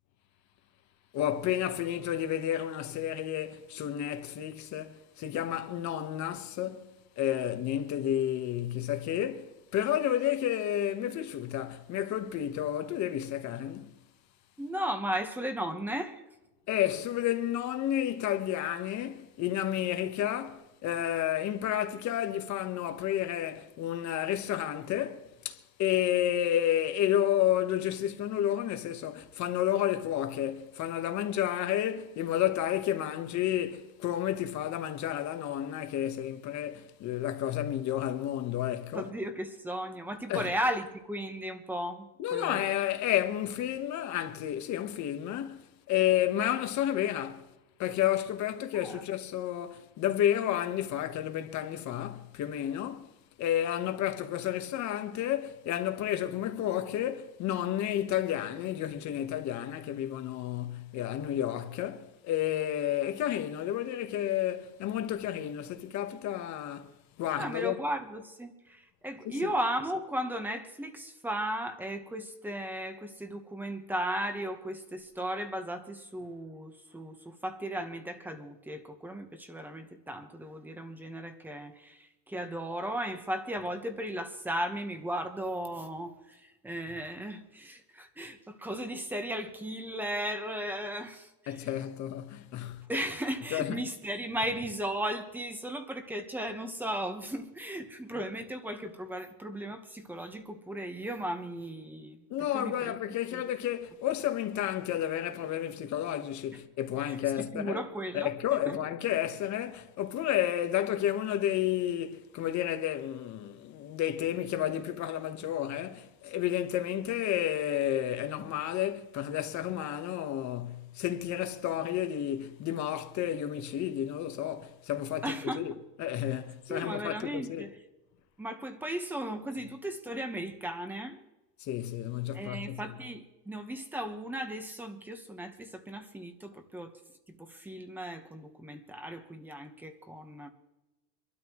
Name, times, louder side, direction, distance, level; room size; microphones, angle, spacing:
voice 1, 1.1-13.9 16.7-39.1 40.3-40.5 42.2-47.5 47.8-53.1 53.4-66.9 67.2-67.8 69.2-69.5 91.5-92.8 93.5-93.8 102.3-107.8 108.1-125.3 125.5-125.7 126.0-127.7 131.6-132.8, left 11 dB, 40° left, 1.3 m, -31 dB
voice 2, 14.6-16.2 38.9-42.7 48.8-49.1 67.3-91.7 92.9-102.2 102.5-103.0 103.3-103.4 106.5-106.6 107.1-108.3 108.7-108.8 125.2-125.7 126.7-127.8 128.4-131.2 132.3-137.0 137.3-140.5, right 1 dB, 5° right, 1.2 m, -36 dB
25.0 x 12.5 x 3.1 m
cardioid pair, 160°, 42 cm